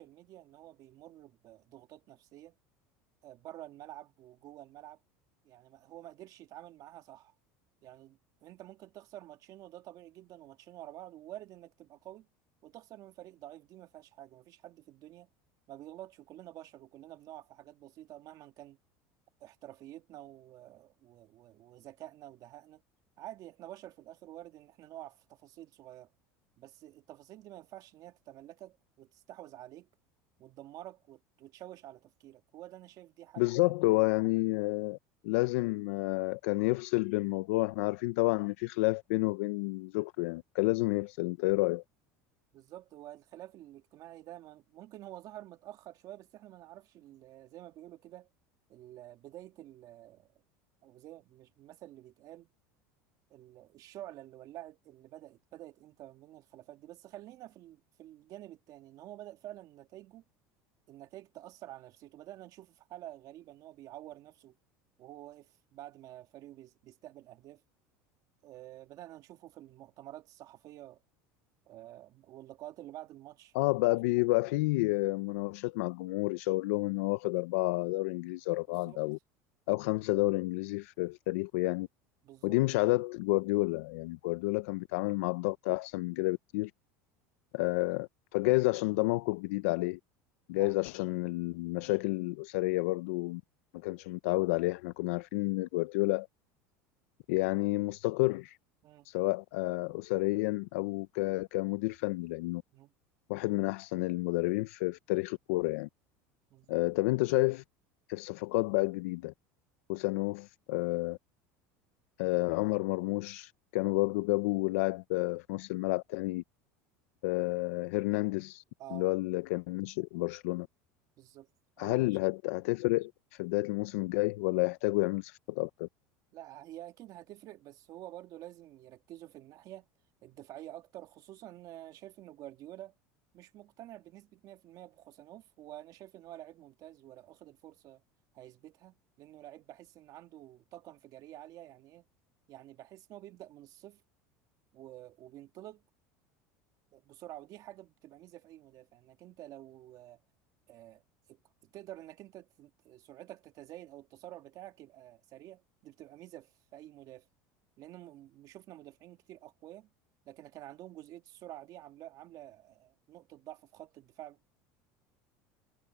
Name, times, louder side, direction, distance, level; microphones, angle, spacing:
voice 1, 0.0-2.5 3.2-5.0 5.4-7.3 7.8-12.3 12.6-15.3 15.7-18.8 19.4-22.8 23.2-26.1 26.6-29.9 30.4-33.6 33.9-34.0 42.5-48.3 48.7-50.3 50.8-52.5 53.3-60.2 60.9-64.5 65.0-67.6 68.4-71.0 71.6-73.5 73.9-74.2 78.7-79.0 82.2-82.6 84.5-84.6 90.6-90.8 98.8-99.1 102.7-102.9 106.5-106.7 118.8-119.1 121.2-121.5 121.8-122.2 126.3-129.8 130.2-132.9 133.3-138.0 138.3-142.0 142.5-144.0 144.7-145.8 146.9-150.2 150.7-151.0 151.3-157.3 157.8-159.9 160.2-164.4, right 14 dB, 55° right, 1.8 m, -49 dB
voice 2, 33.4-35.0 35.2-41.8 73.5-79.2 79.7-81.9 82.4-86.7 87.5-90.0 90.5-93.4 93.7-96.3 97.3-98.6 99.0-102.6 103.3-105.9 106.7-107.6 108.1-109.3 109.9-111.2 112.2-116.4 117.2-118.6 118.9-120.7 121.8-125.9, left 22 dB, 80° left, 0.6 m, -30 dB
supercardioid pair, 110°, 8 cm